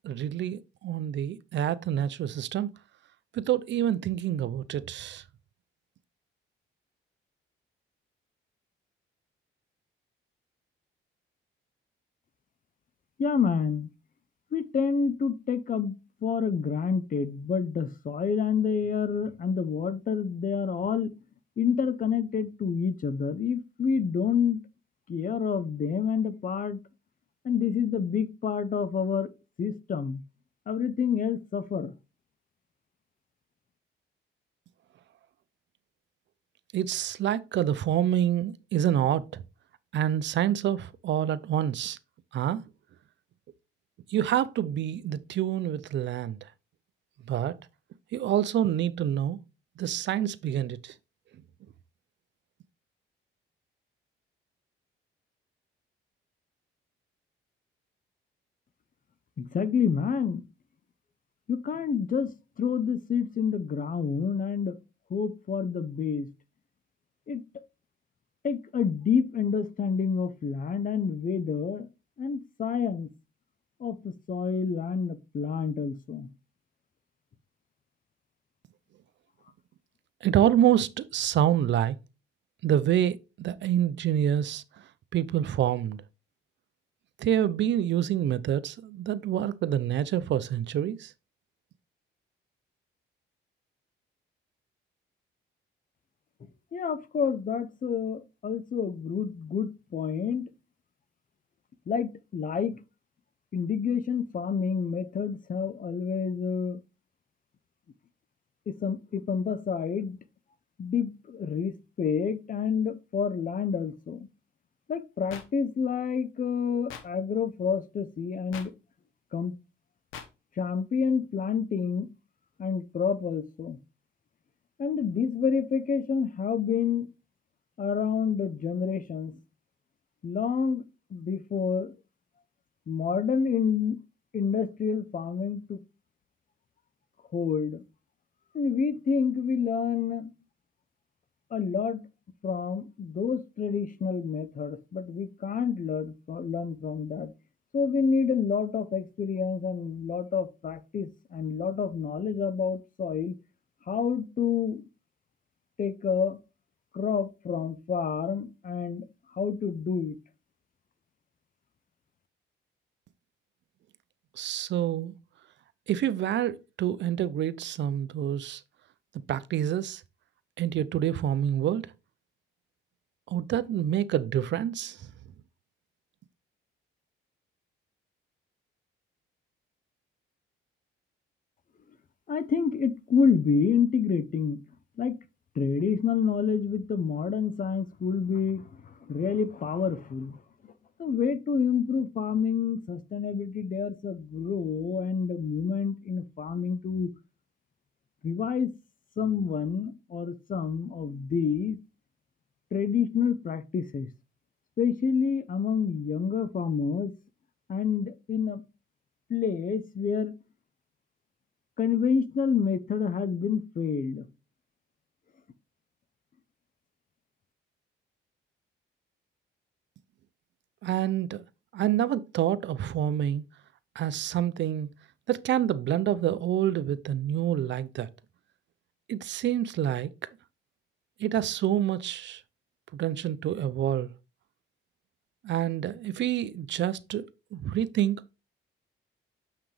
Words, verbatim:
rely on the earth natural system without even thinking about it. Yeah, man. We tend to take up for granted, but the soil and the air and the water, they are all interconnected to each other. If we don't care of them and the part, and this is the big part of our system, everything else suffer. It's like uh, the forming is an art and science of all at once. Huh? You have to be the tune with land, but you also need to know the science behind it. Exactly, man. You can't just throw the seeds in the ground and hope for the best. It take a deep understanding of land and weather and science of the soil and the plant also. It almost sound like the way the engineers people formed. They have been using methods that work with the nature for centuries. Yeah, of course, that's uh, also a good good point. Like like integration farming methods have always uh, is some emphasized deep respect and for land also. Like practice like uh, agroforestry and com- champion planting and crop also. And this verification have been around the generations long before modern in- industrial farming took hold. And we think we learn a lot from those traditional methods, but we can't learn from, learn from that. So we need a lot of experience and lot of practice and lot of knowledge about soil, how to take a crop from farm and how to do it. So, if you were to integrate some those the practices into your today farming world, would that make a difference? I think it could be integrating like traditional knowledge with the modern science could be really powerful. The way to improve farming sustainability, there's a grow and a movement in farming to revise someone or some of these traditional practices, especially among younger farmers and in a place where conventional method has been failed. And I never thought of farming as something that can the blend of the old with the new like that. It seems like it has so much potential to evolve. And if we just rethink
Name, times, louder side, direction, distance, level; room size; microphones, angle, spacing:
voice 1, 0.0-2.7 3.3-5.2 36.7-39.4 39.9-42.0 42.3-42.6 44.1-46.4 47.3-47.6 48.1-49.4 49.8-50.9 80.2-82.0 82.6-84.6 85.1-86.0 87.2-91.1 164.4-165.1 165.9-168.6 169.3-170.0 170.6-171.9 173.3-175.0 220.8-221.4 221.7-223.4 224.0-224.9 225.3-228.1 229.1-230.1 231.2-232.4 232.9-234.1 235.4-237.3 237.5-238.3, right 11 dB, 65° right, 0.6 m, -27 dB
voice 2, 13.2-13.9 14.5-15.9 16.2-21.1 21.6-24.6 25.1-26.8 27.4-29.3 29.6-30.2 30.7-31.9 59.4-60.5 61.5-64.8 65.1-66.3 67.3-67.4 68.4-71.9 72.2-73.1 73.8-76.3 96.7-100.5 101.9-102.8 103.5-106.8 108.7-110.2 110.8-114.3 114.9-118.7 119.3-119.6 120.6-122.1 122.6-123.8 124.8-127.2 127.8-129.3 130.2-130.8 131.1-131.9 132.9-134.0 134.3-135.8 137.3-137.8 138.5-140.3 141.5-142.1 142.4-147.3 147.7-153.3 153.9-154.8 155.8-156.4 156.9-159.0 159.3-160.2 182.3-184.6 185.0-185.2 185.6-190.4 190.6-190.7 191.0-197.1 198.2-198.7 199.2-201.8 202.7-204.1 204.8-207.1 207.7-208.6 209.3-210.4 211.8-214.3, left 6 dB, 45° left, 0.8 m, -28 dB
sound 1, 115.3-115.4 116.9-117.0 118.5-118.7 120.1-120.3, left 8 dB, 85° left, 1.0 m, -40 dB
7.3 x 5.8 x 3.3 m
cardioid pair, 90°, 20 cm